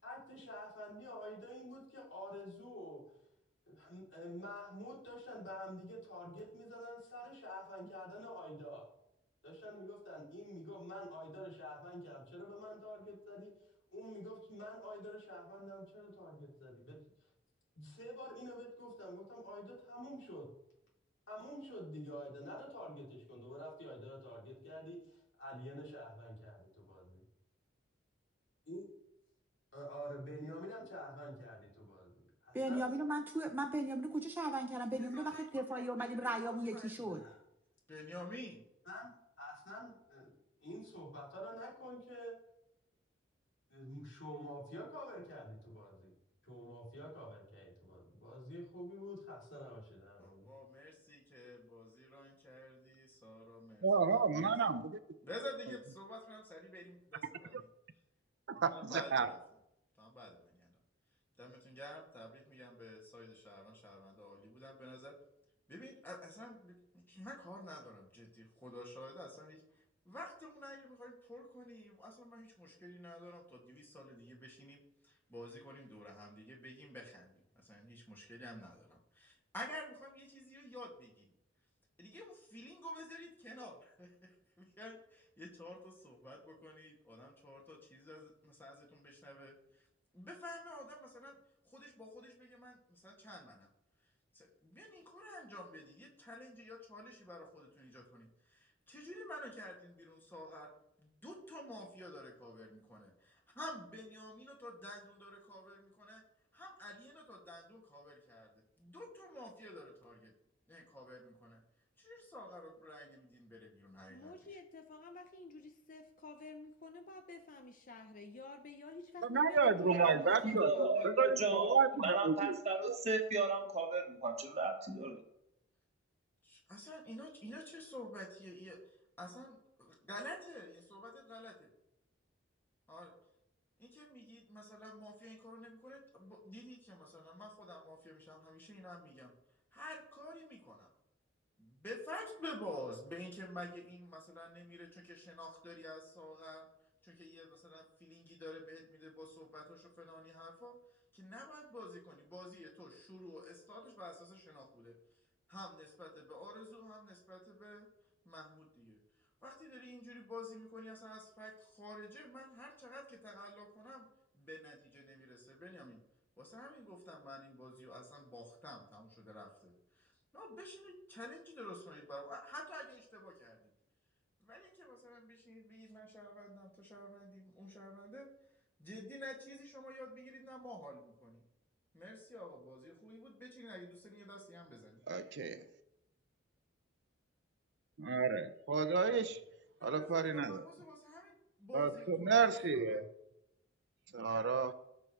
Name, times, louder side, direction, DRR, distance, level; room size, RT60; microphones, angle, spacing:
voice 1, 0.0-3.1 3.7-8.9 9.4-13.5 13.9-17.0 17.8-20.5 21.3-27.2 28.7-28.9 29.7-32.9 37.1-37.4 38.8-40.3 40.6-42.3 43.7-46.1 46.4-50.5, equal, 70° left, -3 dB, 3.3 m, -49 dB
voice 2, 32.5-37.2, right 1 dB, 10° right, 5 dB, 0.6 m, -38 dB
voice 3, 35.0-37.1 37.9-38.6 50.2-54.6 55.2-57.7 58.5-59.4 60.0-60.8 61.4-65.1 65.7-81.3 82.0-89.9 90.1-91.4 91.6-93.7 94.3-100.7 101.0-106.2 106.5-110.3 110.7-111.6 112.0-114.6 126.4-128.8 129.2-131.7 132.9-133.1 133.8-139.3 139.7-140.9 141.6-146.7 147.0-154.9 155.5-157.9 158.2-164.1 164.3-166.0 166.4-173.7 174.4-178.3 178.8-181.4 181.9-185.0 189.8-193.0, left 1 dB, 10° left, -2 dB, 2.1 m, -51 dB
voice 4, 53.8-54.9 57.5-57.6 58.5-59.3 119.2-123.0 185.1-185.6 188.0-189.4 189.8-190.6 191.7-193.0 194.1-194.7, right 5 dB, 65° right, 12 dB, 0.6 m, -32 dB
voice 5, 114.1-121.4, left 3 dB, 45° left, 6 dB, 0.7 m, -51 dB
voice 6, 120.4-125.2, right 3 dB, 35° right, 3 dB, 1.4 m, -35 dB
17.5 x 6.2 x 3.2 m, 0.82 s
head